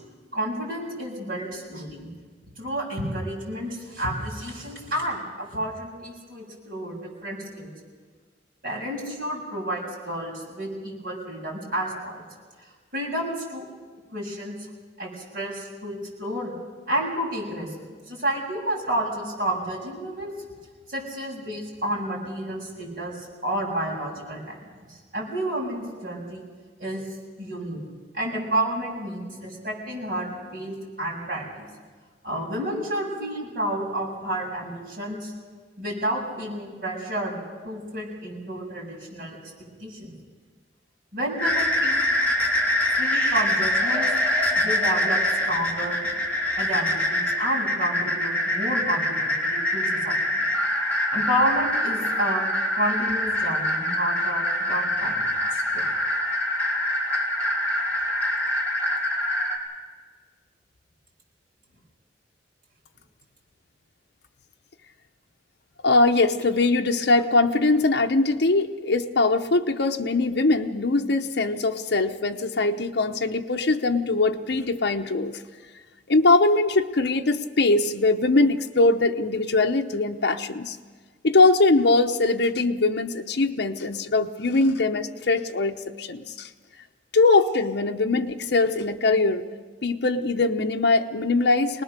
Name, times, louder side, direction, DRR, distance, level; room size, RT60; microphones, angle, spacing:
voice 1, 0.3-2.1 2.6-7.7 8.6-12.2 12.9-13.6 14.1-14.6 15.0-16.5 16.9-17.7 18.1-20.3 20.9-26.4 26.8-27.0 27.4-27.8 28.1-31.7 32.2-35.3 35.8-39.4 39.8-40.1 41.1-42.1 43.0-44.1 44.6-46.2 46.6-50.4 51.1-55.9, right 1 dB, 55° right, -3 dB, 7.3 m, -30 dB
sound 1, 41.4-59.6, left 1 dB, 10° left, 3.3 m, -25 dB
voice 2, 65.8-75.4 76.1-80.8 81.2-86.5 87.1-89.4 89.8-91.8, left 3 dB, 65° left, 4 dB, 0.8 m, -21 dB
25.0 x 19.5 x 6.7 m, 1.5 s
head